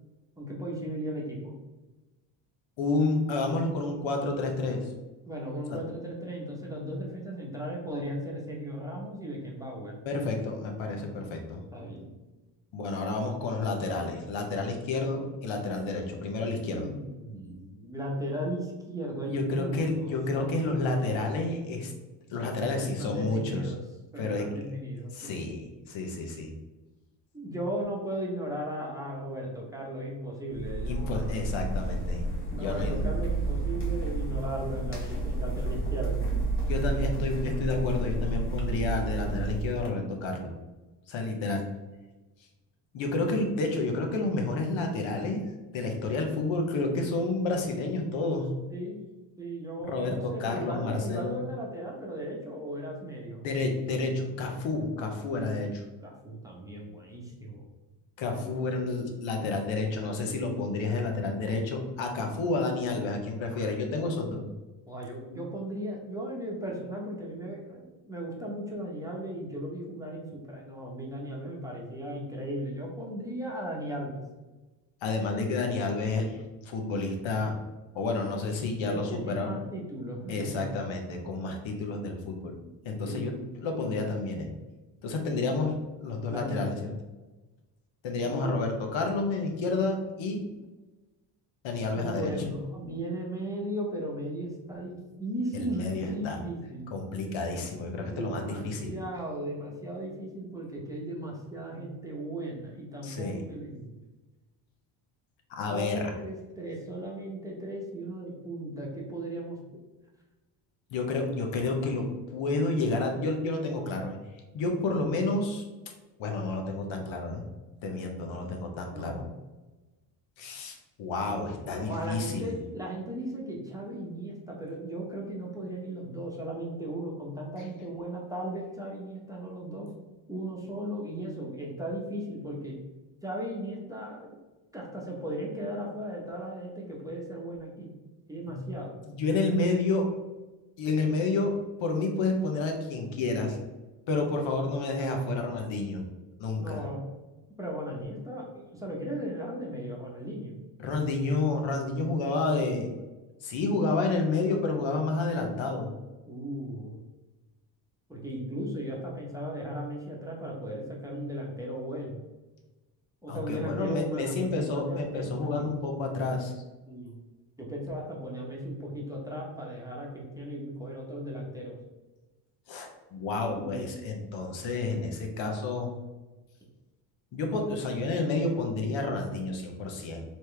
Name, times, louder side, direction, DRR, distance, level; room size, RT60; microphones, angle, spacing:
voice 1, 0.4-1.5 5.3-10.0 11.7-12.1 16.6-21.1 22.7-23.8 24.1-25.3 27.3-31.7 32.5-36.2 48.7-49.0 49.4-53.4 56.0-57.7 63.4-63.7 64.9-74.2 78.8-80.8 83.0-83.4 86.3-86.9 88.2-88.7 91.9-96.9 98.1-104.0 105.7-109.6 118.9-119.3 121.9-129.9 130.3-132.8 133.2-134.4 134.7-137.9 138.3-139.0 146.6-147.1 147.6-150.5 156.3-157.0 158.1-162.2 163.2-165.8 166.9-167.1 167.6-171.8 173.5-174.1, right 1 dB, 5° right, -3 dB, 1.1 m, -36 dB
voice 2, 2.8-4.9 5.7-5.8 10.0-11.7 12.7-16.9 19.3-21.9 22.3-23.6 24.2-24.5 25.1-26.5 30.9-32.2 32.5-33.0 36.7-40.5 41.1-41.7 42.9-45.4 45.7-48.5 49.9-51.4 53.4-55.8 58.2-64.4 75.0-77.6 77.9-79.5 80.3-82.6 82.8-84.5 85.0-86.9 88.0-90.4 91.6-92.3 95.5-96.4 96.9-99.0 103.0-103.4 105.5-106.1 110.9-114.2 114.5-115.6 116.2-117.4 117.8-119.2 120.4-122.5 138.5-138.6 139.1-140.1 140.8-143.6 144.1-146.0 146.4-146.8 150.8-152.9 153.4-155.9 163.3-166.5 172.7-175.9 177.3-180.2, left 3 dB, 65° left, 3 dB, 1.1 m, -30 dB
sound 1, 30.5-39.9, right 2 dB, 25° left, 1.3 m, -31 dB
4.3 x 3.1 x 3.3 m, 1.1 s
cardioid pair, 90°, 50 cm